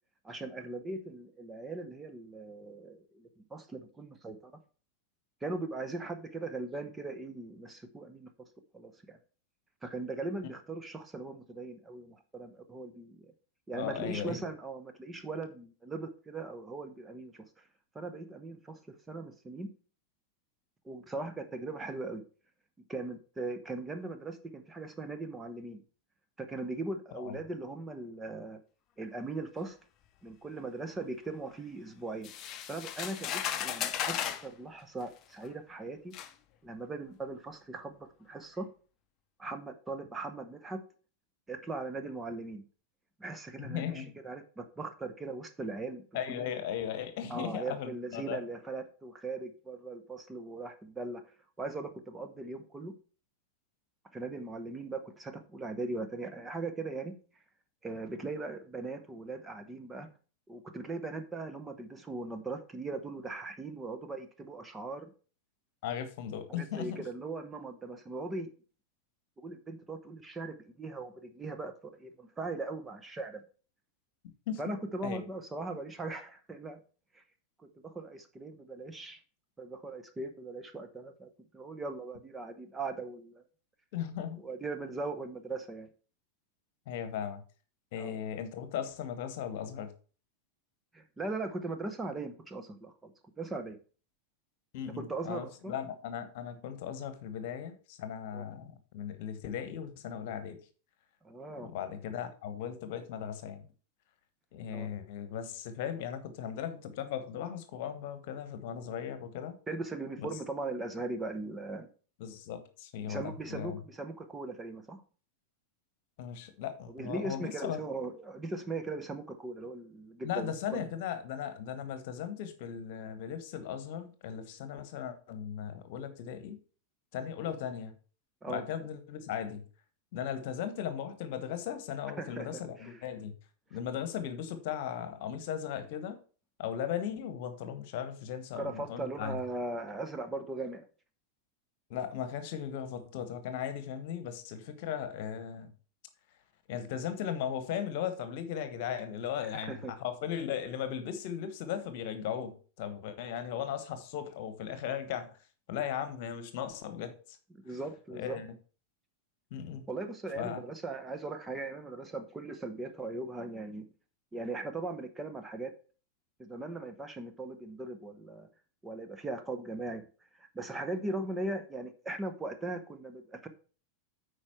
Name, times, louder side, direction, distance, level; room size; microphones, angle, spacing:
voice 1, 0.2-4.5 5.4-8.3 8.7-9.2 9.8-13.3 13.7-17.6 17.9-19.7 20.8-22.2 22.9-25.8 26.4-28.6 29.0-29.8 30.2-36.1 36.6-38.7 39.4-40.8 41.5-42.6 43.2-46.5 47.3-51.2 51.6-52.9 54.1-57.1 57.8-60.1 60.5-65.1 66.5-68.5 69.4-73.4 74.6-76.8 77.1-77.2 77.6-79.2 79.6-83.4 84.4-85.9 88.0-88.1 90.9-93.8 95.0-95.7 98.3-98.5 101.2-101.7 104.7-104.9 109.7-111.9 113.1-115.0 116.9-120.8 128.4-128.6 132.2-133.1 138.6-140.9 149.7-149.9 157.6-158.4 159.9-163.9 164.3-165.7 166.4-168.5 168.8-170.0 170.3-173.5, right 3 dB, 15° right, 0.9 m, -39 dB
voice 2, 13.7-14.4 27.2-27.3 43.6-44.1 46.1-48.4 65.8-67.0 74.5-74.6 75.0-75.2 83.9-84.4 86.9-87.4 87.9-89.9 94.7-100.6 101.6-103.6 104.5-109.6 110.2-110.3 112.2-113.8 116.2-117.8 120.2-126.6 127.1-127.9 128.5-129.6 130.1-133.3 133.7-136.2 136.6-139.4 141.9-145.7 146.7-155.3 155.7-157.1 157.7-157.8 158.1-158.5 159.5-159.8 160.4-160.6, left 9 dB, 50° left, 1.2 m, -37 dB
sound 1, 32.2-34.5 35.4-35.5 36.1-36.3, left 10 dB, 35° left, 0.7 m, -35 dB
8.6 x 4.9 x 4.5 m
figure-of-eight pair, 90°, 0 cm